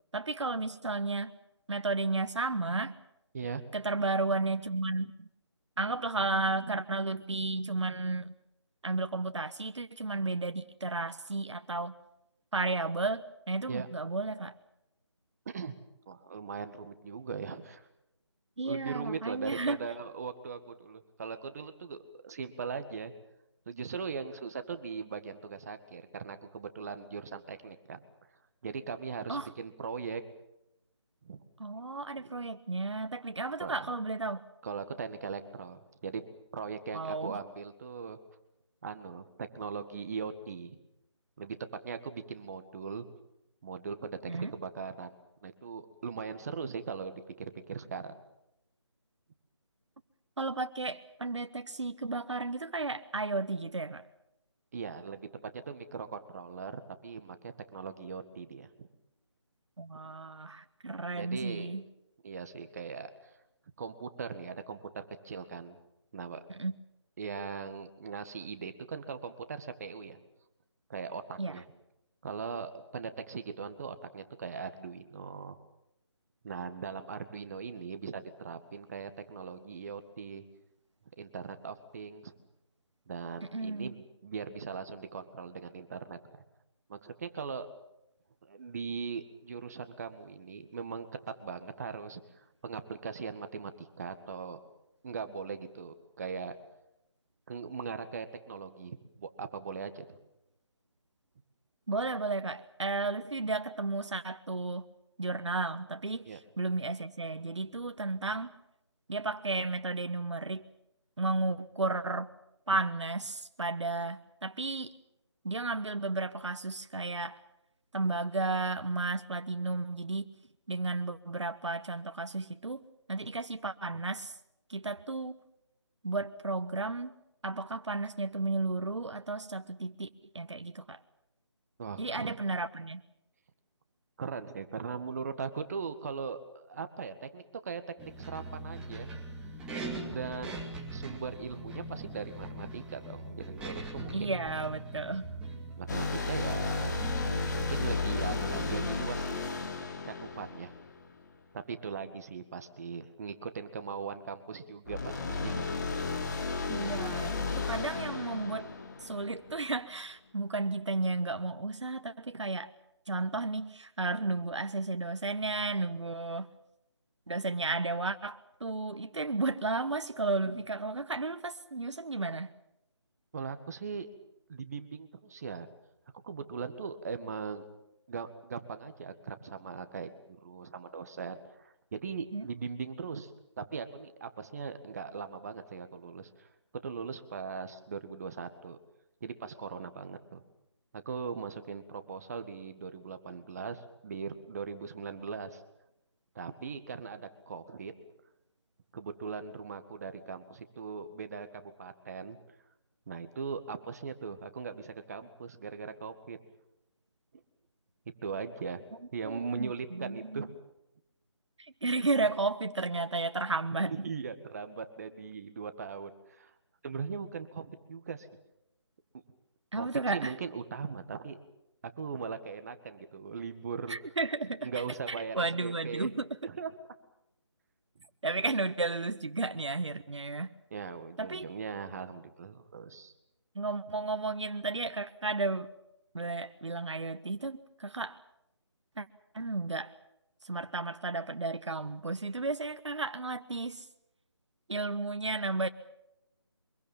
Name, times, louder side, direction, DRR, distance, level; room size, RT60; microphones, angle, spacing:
voice 1, 0.1-1.3 1.7-3.0 3.7-5.3 5.8-8.3 8.8-11.9 12.5-14.5 18.6-19.8 29.3-29.5 31.6-34.4 36.9-37.4 44.3-44.5 50.4-54.0 59.8-61.8 66.5-66.7 71.4-71.6 83.5-83.9 101.9-104.8 105.2-108.5 109.1-110.6 111.2-112.3 112.7-114.9 115.4-117.4 117.9-120.3 120.7-122.8 123.1-124.3 124.7-125.4 126.0-127.1 127.4-130.1 130.3-131.0 132.0-133.0 144.1-145.3 156.7-158.7 159.0-162.7 163.1-166.5 167.3-172.5 182.3-182.5 209.2-210.5 211.6-214.0 219.7-220.3 223.9-224.7 225.1-226.3 228.2-230.5 231.2-231.4 233.5-235.7 236.1-238.2 239.0-239.1 239.3-239.9 240.4-243.8 244.7-245.7, right 3 dB, 85° right, 9 dB, 1.3 m, -33 dB
voice 2, 15.5-15.8 16.1-17.9 18.6-23.1 23.7-28.0 28.6-30.2 31.2-31.4 32.2-32.3 33.6-33.7 34.6-36.2 36.5-38.2 38.8-40.8 41.4-41.6 41.8-43.1 43.6-45.1 45.4-48.1 54.7-58.9 61.2-61.7 62.2-63.1 63.8-65.8 66.1-66.5 67.2-70.2 70.9-71.7 72.2-75.6 76.4-80.4 81.2-82.3 83.1-86.2 86.9-87.7 88.4-94.6 95.0-96.6 97.5-100.0 106.3-106.4 131.8-132.4 134.2-139.1 140.0-140.6 140.9-144.4 145.8-147.0 147.5-149.4 150.1-150.7 151.5-155.6 173.3-174.1 174.5-175.7 176.2-177.6 178.1-183.3 183.6-186.5 186.8-188.8 189.2-190.4 190.9-195.6 196.4-197.9 198.9-202.4 203.1-206.4 208.2-208.8 209.1-210.5 213.9-216.5 216.8-218.3 219.7-221.4 222.0-224.0 224.6-226.1 226.4-226.7 228.0-228.1 230.7-233.1, right 5 dB, 35° right, 9 dB, 1.9 m, -39 dB
sound 1, 138.0-148.9, right 2 dB, 5° right, 2.3 m, -40 dB
sound 2, 145.9-151.4 154.9-159.6, left 4 dB, 40° left, 3.0 m, -34 dB
24.5 x 22.5 x 7.3 m, 0.85 s
figure-of-eight pair, 165°, 15 cm